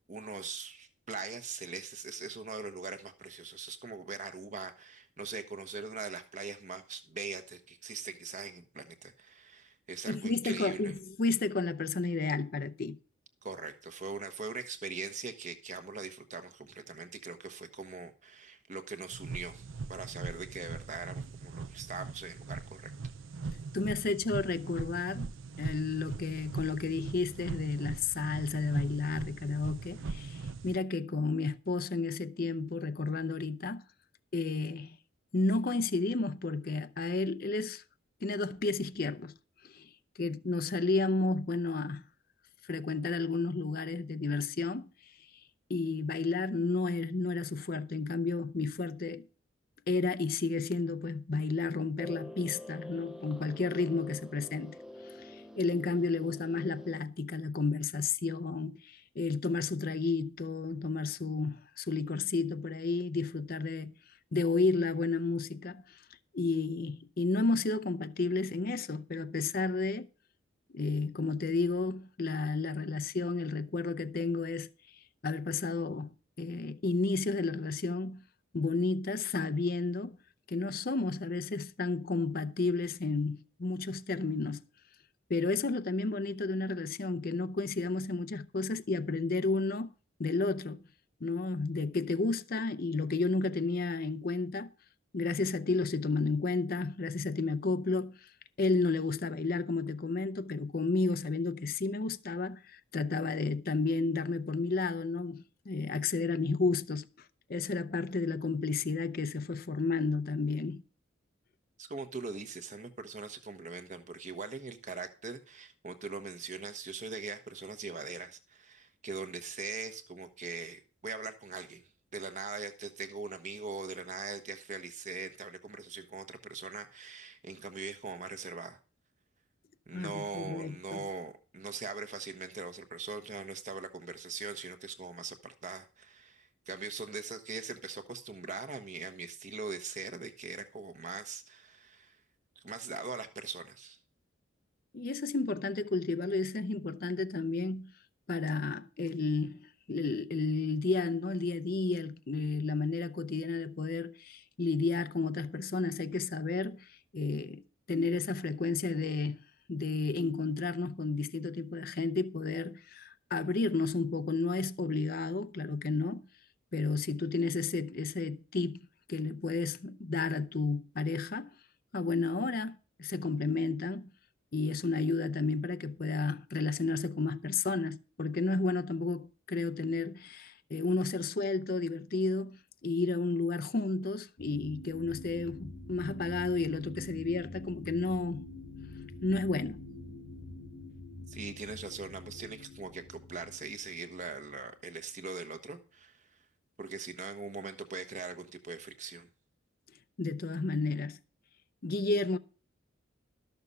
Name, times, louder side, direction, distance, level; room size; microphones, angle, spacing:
voice 1, 0.1-10.9 13.4-22.9 111.8-121.8 122.1-128.8 129.9-142.2 142.6-144.0 191.3-196.3 196.8-199.3, right 4 dB, 35° right, 1.1 m, -41 dB
voice 2, 10.1-13.0 23.7-25.3 25.6-33.8 34.3-35.0 35.3-37.8 38.2-39.3 39.6-39.9 40.2-42.0 42.7-44.9 45.7-49.3 49.9-54.8 55.1-63.9 64.3-66.0 66.3-70.1 70.7-74.7 75.2-78.2 78.5-80.2 80.5-84.6 85.3-89.9 90.2-90.8 91.2-94.7 95.1-98.3 98.6-107.1 107.5-110.8 129.9-131.0 144.9-147.9 148.3-157.6 157.9-159.4 159.7-166.3 166.7-168.8 169.1-171.5 171.9-174.1 174.5-188.4 189.2-189.8 200.2-201.2 201.8-202.4, left 3 dB, 45° left, 0.6 m, -32 dB
sound 1, 19.1-30.8, right 4 dB, 75° right, 0.5 m, -41 dB
sound 2, 52.0-57.0, left 1 dB, 5° right, 0.5 m, -47 dB
sound 3, 184.4-194.4 195.0-195.1, left 2 dB, 80° left, 1.5 m, -47 dB
12.5 x 6.7 x 5.5 m
head